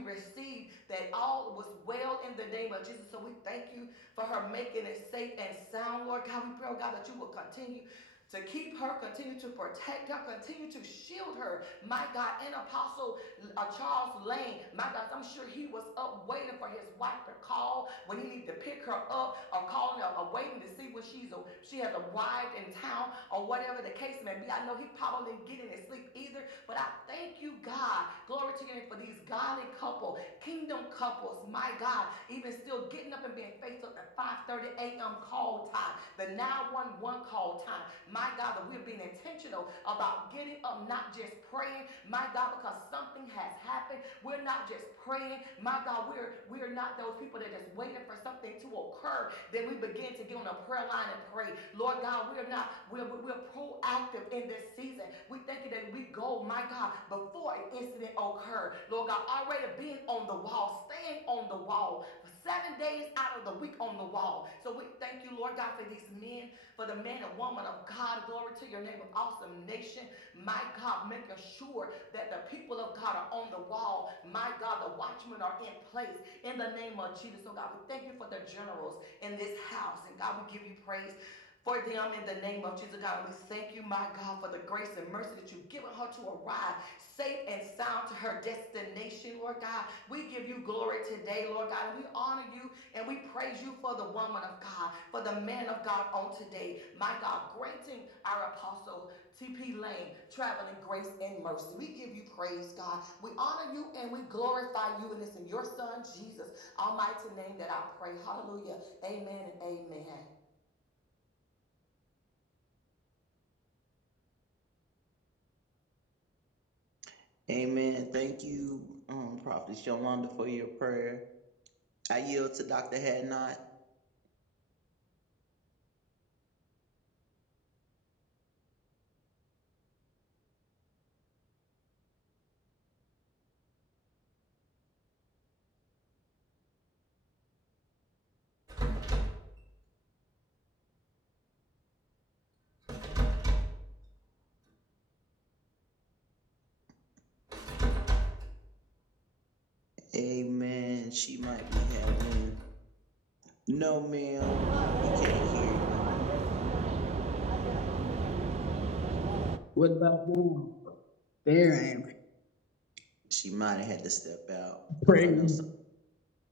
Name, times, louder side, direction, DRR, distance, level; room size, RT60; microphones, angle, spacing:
voice 1, 0.0-110.3, left 2 dB, 25° left, 1 dB, 1.4 m, -39 dB
voice 2, 117.5-121.2 122.1-123.6 150.1-152.6 153.7-156.2 163.3-164.8 165.1-165.6, right 3 dB, 75° right, 10 dB, 0.7 m, -35 dB
sound 1, 138.7-139.4 142.9-143.9 147.5-148.5 151.4-152.7, right 1 dB, 20° right, 0.9 m, -31 dB
Tel Aviv Israel - Street ambience during summer afternoon, 154.4-159.6, right 4 dB, 35° right, 0.3 m, -31 dB
voice 3, 159.8-160.9 161.5-162.0 165.0-165.6, left 4 dB, 65° left, 12 dB, 0.5 m, -25 dB
8.5 x 4.8 x 5.4 m, 0.91 s
head